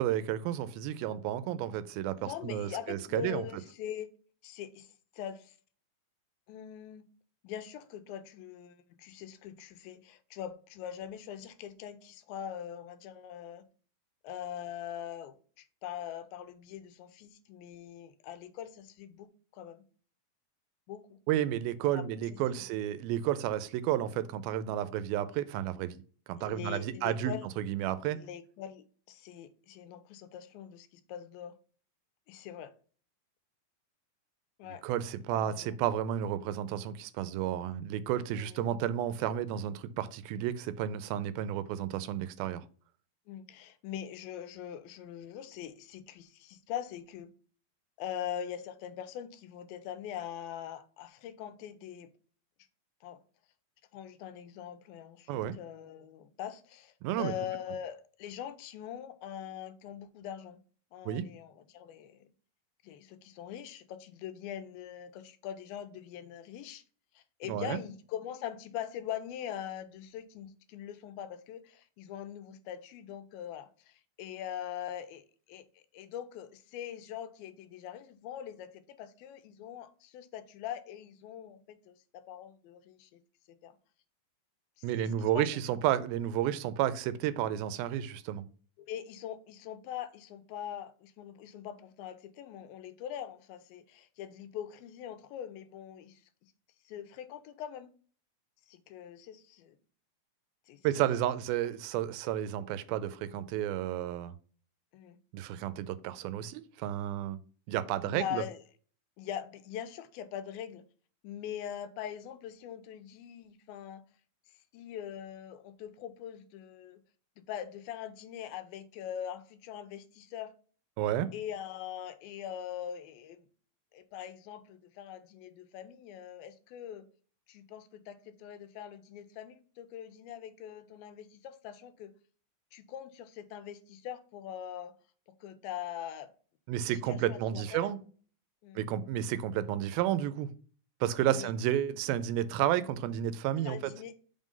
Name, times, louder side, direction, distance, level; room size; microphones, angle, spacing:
voice 1, 0.0-2.2 2.4-3.5 21.3-26.0 26.3-28.2 34.8-42.6 55.3-55.6 57.0-57.3 61.1-61.3 67.5-67.8 84.8-88.5 100.8-104.3 105.3-107.4 107.7-108.4 121.0-121.3 136.7-138.0 138.8-140.5 141.0-143.8, right 11 dB, 90° right, 2.4 m, -31 dB
voice 2, 2.2-4.1 4.4-4.9 5.2-5.6 6.5-7.0 7.4-13.6 14.2-19.8 20.9-21.2 21.8-22.0 22.3-22.7 26.4-27.5 28.1-31.6 32.3-32.7 34.6-34.8 35.3-35.7 38.3-38.7 43.3-47.3 48.0-52.1 53.0-53.2 53.9-60.6 60.9-62.3 62.8-66.8 67.2-75.6 75.9-81.9 82.3-83.2 83.5-83.7 84.8-85.5 88.8-96.2 96.9-97.9 98.7-99.8 100.7-100.8 102.6-102.7 104.9-105.2 108.0-108.6 109.2-110.8 111.2-114.0 114.7-117.0 117.4-120.5 121.3-123.4 123.9-127.1 127.5-132.1 132.7-134.9 135.4-136.3 136.9-138.0 138.6-138.9 139.1-139.2 141.3-141.5 143.6-144.1, left 10 dB, 85° left, 2.5 m, -42 dB
5.6 x 3.7 x 5.2 m
omnidirectional pair, 4.2 m